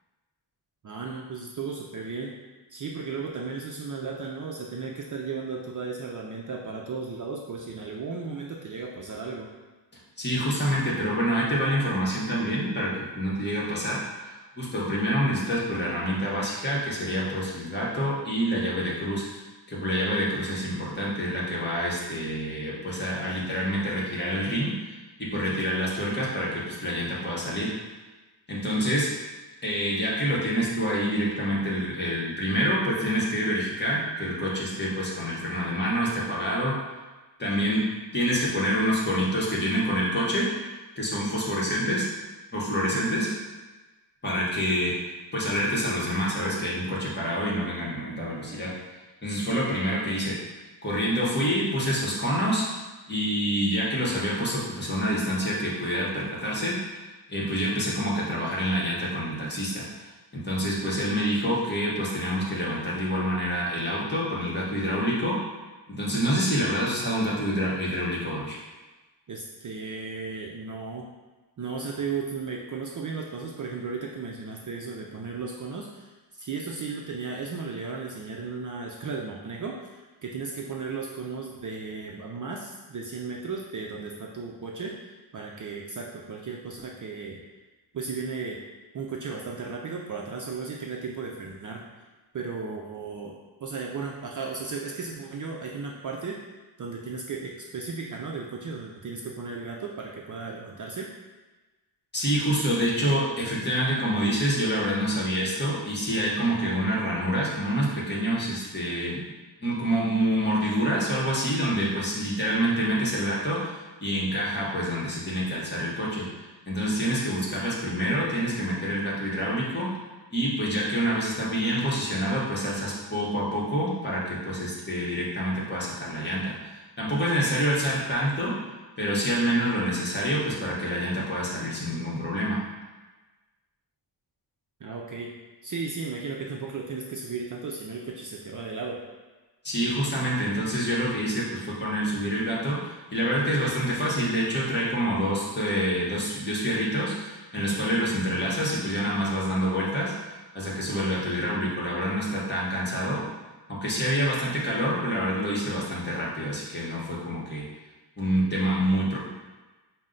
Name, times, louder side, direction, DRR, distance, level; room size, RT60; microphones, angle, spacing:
voice 1, 0.8-2.3 2.7-9.5 42.9-43.1 69.3-71.1 71.6-87.4 87.9-88.6 88.9-91.9 92.3-96.4 96.8-101.1 134.8-135.3 135.6-139.0, right 4 dB, 45° right, -1 dB, 0.4 m, -35 dB
voice 2, 10.2-19.4 19.7-24.8 25.2-27.7 28.5-29.1 29.6-36.7 37.4-37.8 38.1-40.5 41.0-42.1 42.5-43.3 44.2-44.9 45.3-48.7 49.2-50.4 50.8-52.7 53.1-65.4 65.9-68.6 102.1-109.3 109.6-116.3 116.7-119.9 120.3-128.5 129.0-132.6 139.6-150.1 150.5-153.3 153.8-157.6 158.2-159.2, equal, 25° left, -5 dB, 0.9 m, -27 dB
5.3 x 2.1 x 3.7 m, 1.2 s
wide cardioid pair, 135°, 45 cm